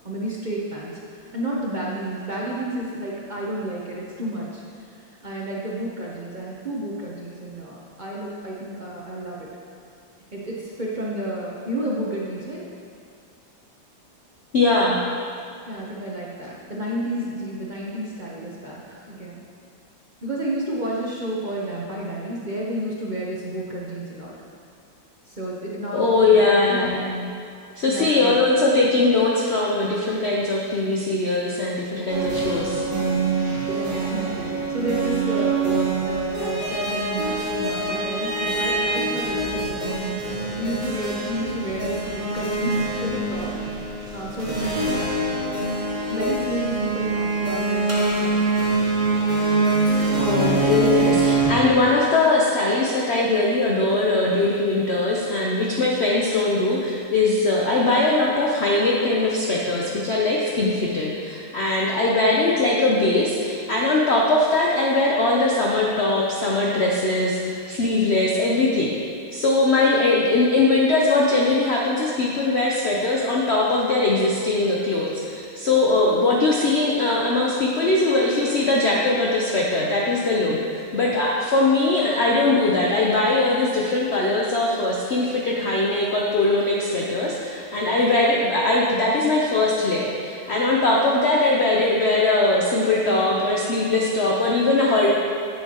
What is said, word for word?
or maybe straight pants, and not the baggy jeans. Baggy jeans is like, I don't like it, it's too much. I like the boot cut jeans. I have two boot cut jeans and uh, I, I think uh, I love it. it. It's fit from the, you know the boot cut jeans, right? Yeah. Yeah, I think I like that. The nineties jeans, the nineties style is back again. Because I used to watch a show called Vampire Diaries. There they used to wear this boot cut jeans a lot. So it's now. Oh yeah. So see, you're also taking notes from different kinds of T V serials and different kinds of shows. So this is the. And one of the styles that I really adore uh, during winters and which my friends don't do is uh, I buy a lot of high neck kind of sweaters which are like skin fitted, and I wear it like a base, and on top of that I wear all the summer tops, summer dresses, sleeveless, everything. So my in, in winters what generally happens is people wear sweaters on top of their existing uh, clothes. So uh, what you see in, uh, amongst people is you, if you see the jacket or the sweater, that is the look. But uh, for me, I don't do that. I buy all these different colors of uh, skin fitted high neck or polo neck sweaters, and I wear it, I, that is my first layer. And on top of that I wear, it, wear a simple top or sleeveless top or even a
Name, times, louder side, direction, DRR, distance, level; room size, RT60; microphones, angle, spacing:
voice 1, 0.0-1.0 1.3-4.6 4.9-9.5 10.3-12.6 15.7-19.4 20.2-24.3 25.3-27.0 27.8-28.4 33.7-40.0 40.5-43.5 44.1-45.1 46.1-48.5, right 1 dB, 45° right, -5 dB, 0.6 m, -31 dB
voice 2, 14.5-15.0 25.9-27.2 27.7-32.8 50.2-68.9 69.3-95.1, left 2 dB, 55° left, -3 dB, 0.7 m, -21 dB
sound 1, 32.1-51.5, right 3 dB, 20° right, 1.1 m, -24 dB
10.0 x 7.7 x 2.9 m, 2.3 s
omnidirectional pair, 2.1 m